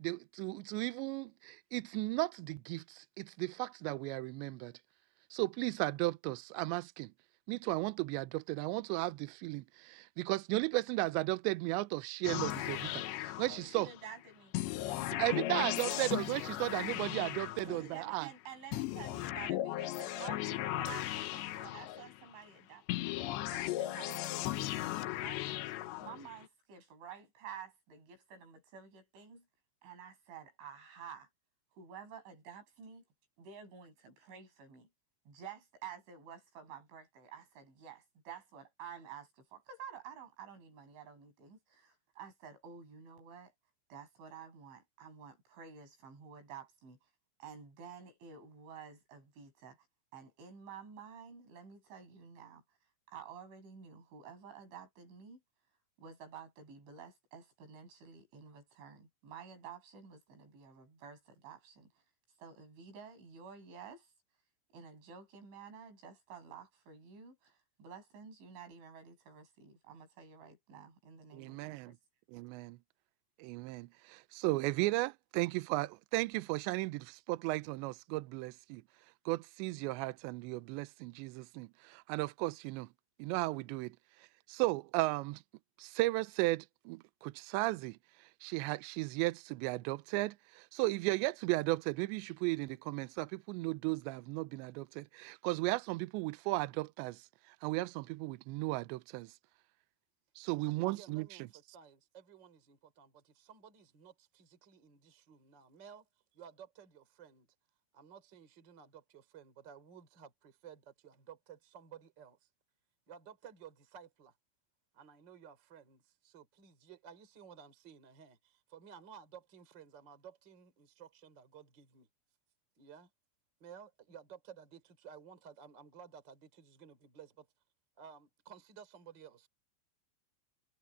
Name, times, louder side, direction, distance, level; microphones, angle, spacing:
voice 1, 0.0-4.7 5.3-7.1 7.5-13.9 15.2-18.3 71.3-72.0 72.3-72.8 73.4-78.8 79.3-82.9 83.2-84.0 84.5-85.4 85.8-88.0 88.4-99.3 100.4-101.4, right 21 dB, 90° right, 2.6 m, -35 dB
sound 1, 12.2-14.0 14.5-18.1 18.7-22.3 22.9-26.4, left 15 dB, 75° left, 2.9 m, -37 dB
voice 2, 13.7-16.4 17.7-25.6 26.0-29.5 29.8-31.3 31.8-33.1 33.4-34.9 35.3-43.5 43.9-47.0 47.4-49.8 50.1-52.6 53.1-55.4 56.0-61.9 62.4-64.1 64.7-72.0, right 7 dB, 65° right, 9.3 m, -51 dB
voice 3, 100.6-106.1 106.3-107.5 107.9-112.5 113.1-114.3 114.9-122.1 122.8-123.1 123.6-127.5 128.0-129.5, right 7 dB, 25° right, 3.1 m, -55 dB
omnidirectional pair, 5.8 m